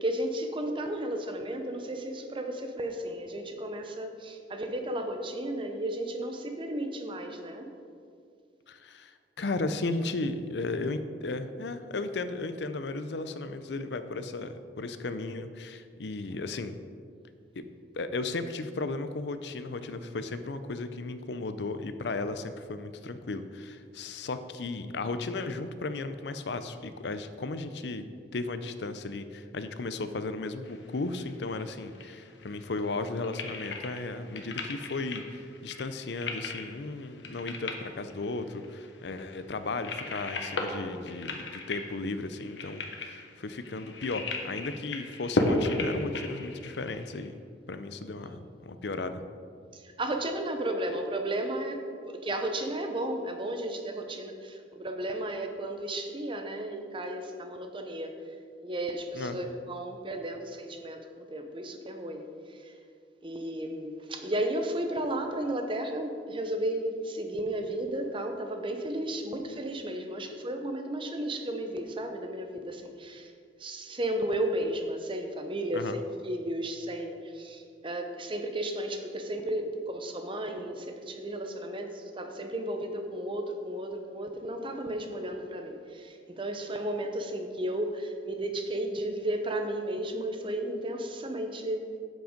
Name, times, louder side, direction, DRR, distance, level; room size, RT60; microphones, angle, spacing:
voice 1, 0.0-7.7 48.2-48.3 49.7-58.2 58.6-62.7 63.2-73.3 73.6-92.0, right 1 dB, 30° right, 5 dB, 0.9 m, -34 dB
voice 2, 8.7-16.8 17.5-17.7 17.9-28.0 28.3-47.3 47.7-49.2 59.1-59.4 75.7-76.0, left 3 dB, 70° left, 10 dB, 0.6 m, -35 dB
sound 1, 30.6-47.3, left 2 dB, 85° left, 1.1 m, -35 dB
7.8 x 7.8 x 5.1 m, 2.3 s
head